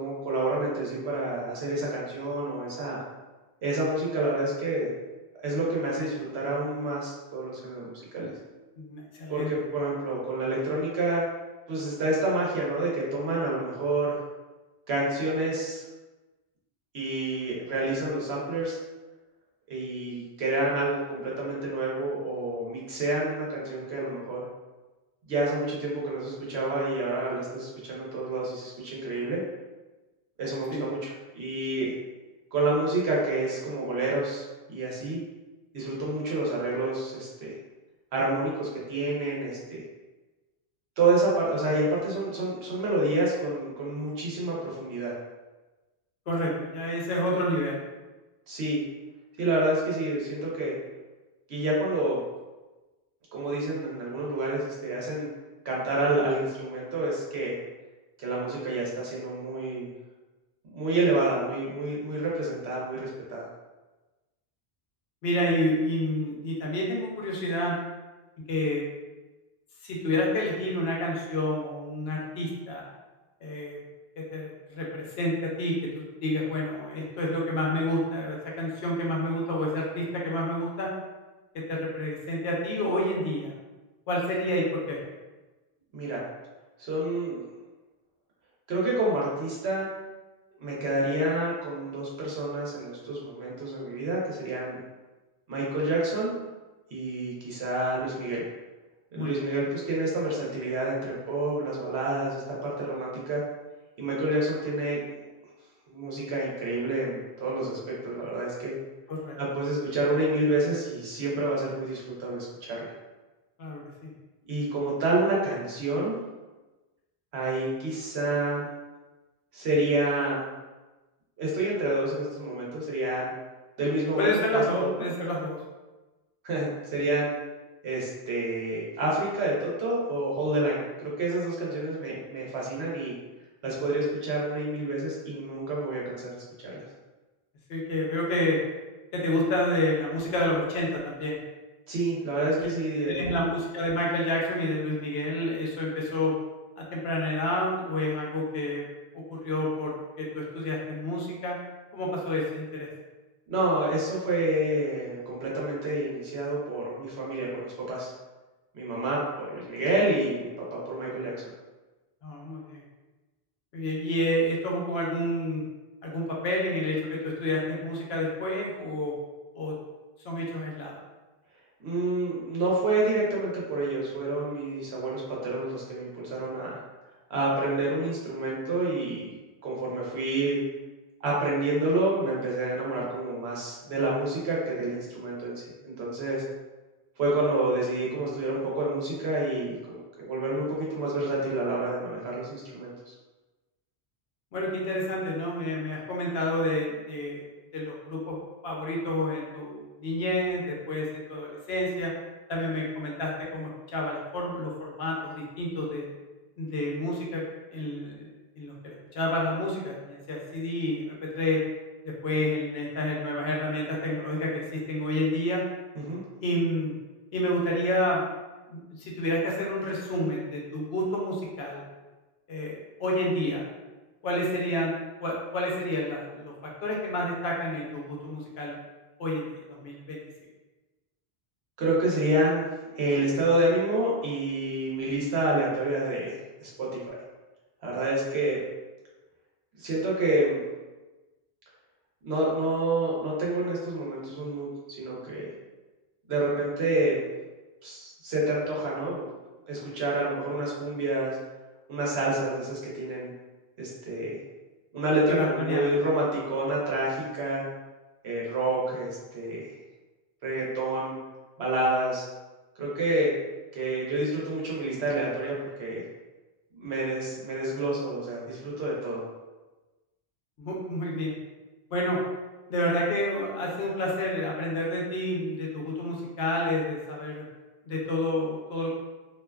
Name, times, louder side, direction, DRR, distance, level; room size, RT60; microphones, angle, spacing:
voice 1, 0.0-3.0 3.6-4.9 5.4-8.3 9.3-11.2 11.7-14.2 14.9-15.8 16.9-18.8 19.7-24.4 25.3-29.4 30.4-31.9 32.5-35.2 35.7-37.6 38.1-39.8 41.0-45.1 48.5-48.8 49.4-50.7 51.5-52.2 53.3-55.3 55.6-57.5 58.2-59.9 60.7-63.5 85.9-86.2 86.8-87.4 88.7-89.9 90.6-94.8 95.5-96.3 96.9-98.4 99.1-103.4 104.0-105.2 105.9-108.7 109.4-112.9 114.5-116.1 117.3-118.7 119.5-120.4 121.4-123.3 123.8-124.6 126.4-127.3 127.8-133.1 133.6-136.8 141.9-143.3 153.5-158.1 158.7-161.3 171.8-176.8 177.3-179.3 179.6-180.6 181.2-185.5 185.8-186.4 187.2-193.1 216.0-216.2 231.8-237.1 237.8-238.6 239.8-240.6 242.2-244.7 245.0-245.5 246.3-247.2 247.8-249.3 249.7-251.4 251.9-253.3 253.8-254.4 254.9-257.6 258.2-259.7 260.4-261.2 261.6-262.2 262.8-263.3 263.7-266.0 266.7-269.2, right 2 dB, 75° right, -4 dB, 0.9 m, -28 dB
voice 2, 8.8-9.5 30.7-30.8 46.3-47.8 65.2-67.8 68.5-68.8 69.8-72.9 73.4-73.8 74.2-80.9 81.5-83.5 84.1-85.0 99.2-99.4 109.1-109.4 113.6-114.1 124.1-125.6 133.8-133.9 137.7-138.6 139.1-141.4 142.6-142.7 143.0-146.3 146.8-148.8 149.1-151.6 151.9-152.9 162.2-162.8 163.7-165.6 166.0-169.1 169.5-169.7 170.2-171.0 194.5-197.4 197.7-198.4 198.6-202.1 202.5-206.0 206.6-207.4 207.7-208.3 208.6-211.6 212.0-215.6 216.3-216.9 217.3-218.2 218.7-221.8 222.5-223.6 224.2-224.9 225.2-228.8 229.2-230.2 255.3-255.9 270.6-271.3 271.9-272.2 272.7-277.4 277.9-278.9, left 1 dB, 75° left, -2 dB, 0.8 m, -29 dB
2.5 x 2.2 x 2.2 m, 1.1 s
omnidirectional pair, 1.1 m